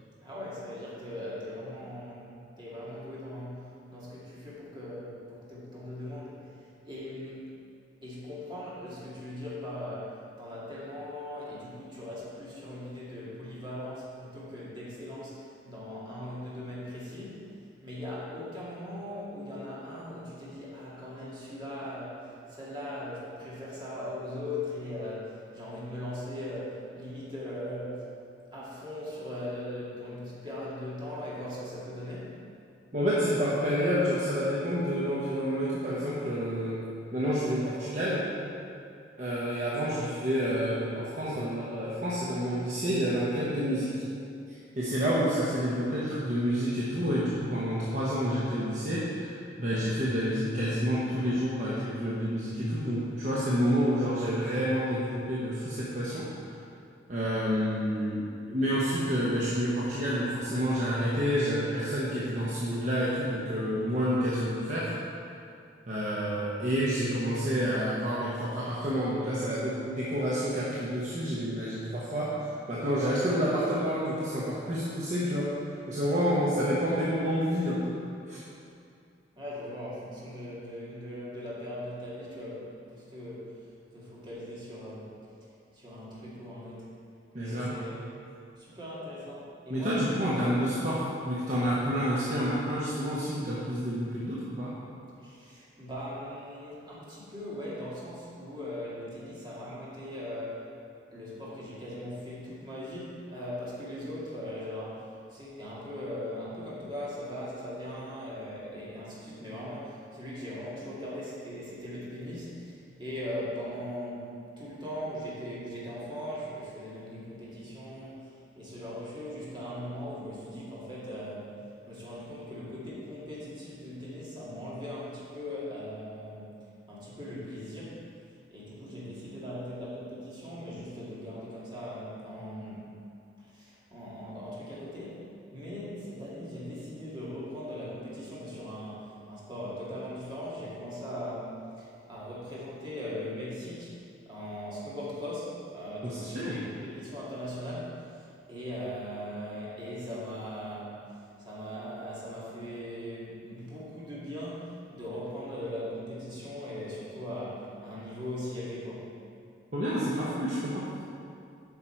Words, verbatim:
Ah ouais, ça veut dire que t'es vraiment, t'es vraiment doué dans, dans ce que tu fais pour que, pour que tu aies autant de demandes. Et, hum, et je comprends ce que tu veux dire par euh, t'en as tellement et du coup tu restes plus sur une idée de polyvalence plutôt que d'excellence dans un ou deux domaines précis. Mais il n'y a aucun moment où il y en a un où tu t'es dit, ah quand même celui-là, euh, celle-là, euh, je préfère ça aux autres et euh, j'ai envie de me lancer euh, limite euh, à fond sur, euh, pour une petite période de temps et voir ce que ça peut donner. Bon, en fait, c'est par période, genre, ça va dépendre de l'environnement et tout. Par exemple, euh, maintenant je vis au Portugal. Euh, et avant, je vivais euh, en France, dans le nord de la France, et dans mon lycée, il y avait un club de musique. Et c'est là où ça s'est développé le truc de musique et tout. Et du coup, pendant trois ans où j'étais au lycée, ben, j'ai fait de la musique quasiment tous les jours avec le club de musique et tout. Donc, tu vois, c'est le moment où genre, j'ai vraiment développé de fou cette passion. Euh, mais ensuite, euh, ben, je suis venu au Portugal, donc forcément, j'ai arrêté. J'avais personne qui était dans ce mood-là et tout. Donc, euh, moi, l'occasion de le faire. Euh, et j'ai commencé à avoir mes propres appartements. Donc là, c'est la dé- décoration qui a pris le dessus. J'ai déménagé trois fois. Maintenant, j'ai acheté mon appartement. Du coup, c'est encore plus poussé, tu vois. Donc, c'est vraiment, ça dépend des moments de vie un peu. Ouais, je vois, en fonction de, de, de, de la période de ta vie, tu vas plus te, te focaliser sur, euh, sur un truc ou un autre. Mais Mais ça. c'est super intéressant. Et Mais toi, moi, du coup, en termes de sport, vu que t'en as plein aussi, il y en a un justement aussi où t'as plus développé que d'autres ou pas? bah, hum, un petit peu, ouais, dans le sens où euh, le tennis, ça a vraiment été euh, le sport que j'ai quasiment fait toute ma vie, euh, parce que les autres, euh, genre, c'était un peu, euh, un peu comme toi, ça va, c'est très bien, euh, et ainsi de suite. Mais vraiment, celui que j'ai vraiment toujours gardé, c'était, c'était le tennis. Et euh, pendant tout le temps où j'étais, où j'étais enfant, je, je faisais donc des compétitions et ce genre de choses, jusqu'à un moment où je me suis dit qu'en fait, euh, je me suis rendu compte que le côté compétitif du tennis, ça m'enlevait un petit peu, euh, un petit peu le plaisir. Et du coup, j'ai décidé d'arrêter de la compétition, mais juste de le garder comme ça euh, en, en, en- en truc à côté. Mais cette année, j'ai décidé de reprendre de la compétition, mais sur un, un sport euh, totalement différent. J'ai commencé à, à représenter euh, le Mexique en snowboard cross, euh, Oh, du c'est coup sur stylé. des compétitions internationales. Et, euh, et ça m'a, ça m'a, ça m'a fait beaucoup de bien de reprendre la compétition et surtout à, à un niveau aussi élevé, quoi. Trop bien, c'est grave cool, je suis content.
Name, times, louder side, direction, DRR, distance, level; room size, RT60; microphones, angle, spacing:
voice 1, 0.2-7.5 8.0-28.0 28.5-32.4 75.9-76.2 79.4-83.5 83.9-86.9 87.3-88.3 88.6-90.5 95.2-100.7 101.1-114.3 114.6-121.5 121.9-126.6 126.9-128.0 128.5-132.9 133.4-144.0 144.2-159.1, left 1 dB, 25° right, -8 dB, 2.2 m, -39 dB
voice 2, 32.9-36.8 37.1-38.3 39.2-44.0 44.5-56.6 57.1-65.0 65.9-78.0 78.3-78.4 87.3-87.7 89.7-94.7 146.0-146.6 159.7-161.0, equal, 45° right, -7 dB, 1.1 m, -29 dB
8.5 x 5.8 x 4.5 m, 2.4 s
head